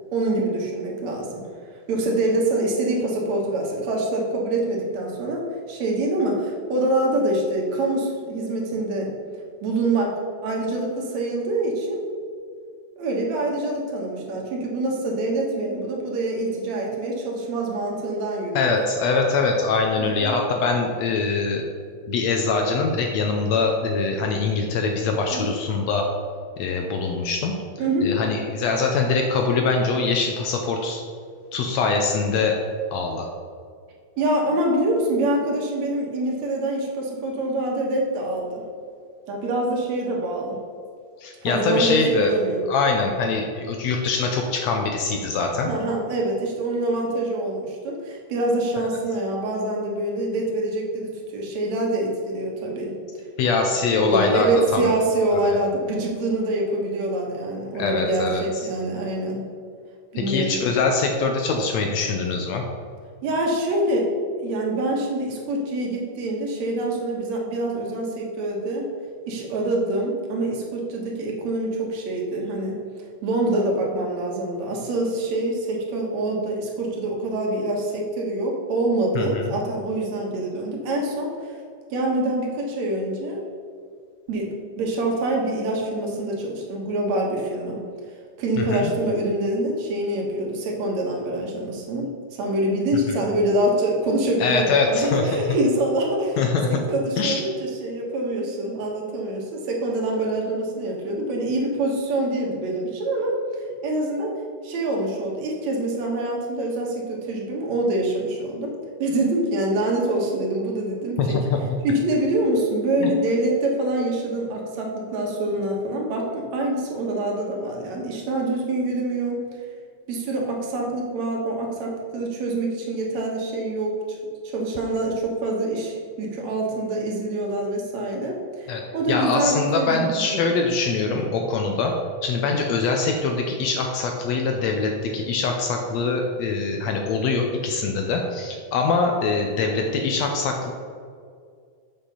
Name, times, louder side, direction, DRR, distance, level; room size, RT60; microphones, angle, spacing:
voice 1, 0.1-1.4 1.9-9.1 9.6-10.1 10.4-12.1 13.0-18.7 20.0-20.3 25.3-25.5 27.8-28.1 34.2-38.6 39.3-40.6 41.4-42.6 45.7-52.9 54.0-59.5 60.1-60.6 63.2-64.1 64.4-68.9 69.3-72.8 73.2-81.5 81.9-83.4 84.3-87.8 88.4-96.4 96.7-103.4 103.8-104.3 104.6-108.7 109.0-111.4 111.8-119.4 120.1-124.0 124.5-130.7 131.1-131.3, right 1 dB, 65° right, -1 dB, 2.4 m, -25 dB
voice 2, 18.5-21.6 22.1-26.0 26.6-27.5 28.0-31.0 31.5-32.6 32.9-33.3 41.2-42.3 42.7-45.7 53.4-54.9 57.8-58.7 60.1-62.6 79.2-79.4 88.6-88.9 94.4-95.3 96.4-96.8 97.2-97.4 111.2-111.6 113.0-113.1 128.7-128.8 129.1-131.9 132.2-140.7, left 4 dB, 75° left, 3 dB, 1.7 m, -23 dB
7.2 x 5.4 x 5.5 m, 2.1 s
omnidirectional pair, 3.5 m